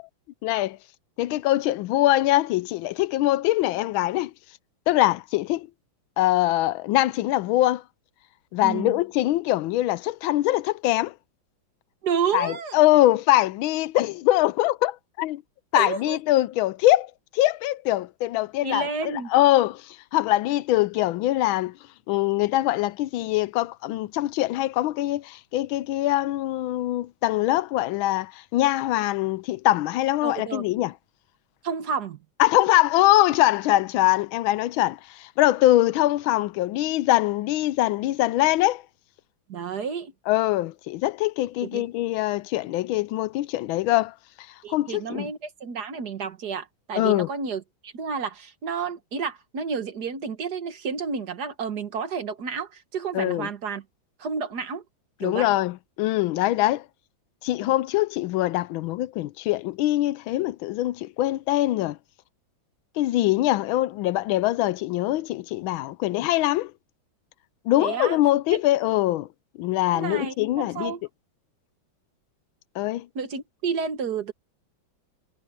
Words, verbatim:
Này, thế cái câu chuyện vua nhá, thì chị lại thích cái mô típ này em gái này. Tức là chị thích uh, nam chính là vua và ừ. nữ chính kiểu như là xuất thân rất là thấp kém. Đúng. Phải, ừ, phải đi từ phải đi từ kiểu thiếp thiếp ấy, kiểu từ đầu tiên là, là ừ, hoặc là đi từ kiểu như là người ta gọi là cái gì, có trong truyện hay có một cái cái cái cái um, tầng lớp gọi là nha hoàn thị tẩm hay là gọi là cái gì nhỉ? Thông phòng. À thông phòng, ừ, chuẩn chuẩn chuẩn, em gái nói chuẩn. Bắt đầu từ thông phòng kiểu đi dần đi dần đi dần lên ấy. Đấy. Ừ, chị rất thích cái cái cái cái, cái uh, chuyện đấy, cái mô típ chuyện đấy cơ. Hôm thì trước nó mới, mới xứng đáng để mình đọc chị ạ. Tại ừ. vì nó có nhiều diễn biến, thứ hai là nó ý là nó nhiều diễn biến tình tiết ấy, nó khiến cho mình cảm giác là ờ mình có thể động não chứ không phải ừ. là hoàn toàn không động não. Đúng vậy. Rồi. Ừ, đấy đấy. Chị hôm trước chị vừa đọc được một cái quyển truyện y như thế mà tự dưng chị quên tên rồi. Cái gì nhỉ? Để để bao giờ chị nhớ chị chị bảo quyển đấy hay lắm. Đúng một cái mô típ ấy, ừ, là nữ chính là đi từ... ơi nữ chính đi lên từ, từ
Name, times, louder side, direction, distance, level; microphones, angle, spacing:
voice 1, 0.4-0.8 1.2-4.3 4.9-5.7 6.2-7.8 8.5-11.1 12.3-15.4 15.7-21.8 22.1-30.9 32.4-38.8 40.3-44.1 44.7-45.3 47.0-47.3 53.1-53.5 55.2-56.8 57.4-62.0 63.0-66.7 67.7-69.3 69.6-70.9 72.8-73.1, left 15 dB, 85° left, 1.4 m, -23 dB
voice 2, 8.6-9.0 12.0-12.8 15.8-16.2 18.6-19.3 30.2-30.7 31.6-32.2 39.5-40.1 41.6-41.9 44.6-53.8 54.2-54.8 55.2-55.5 67.8-68.2 68.5-68.6 69.9-71.0 73.2-74.3, right 6 dB, 55° right, 1.9 m, -30 dB
omnidirectional pair, 2.1 m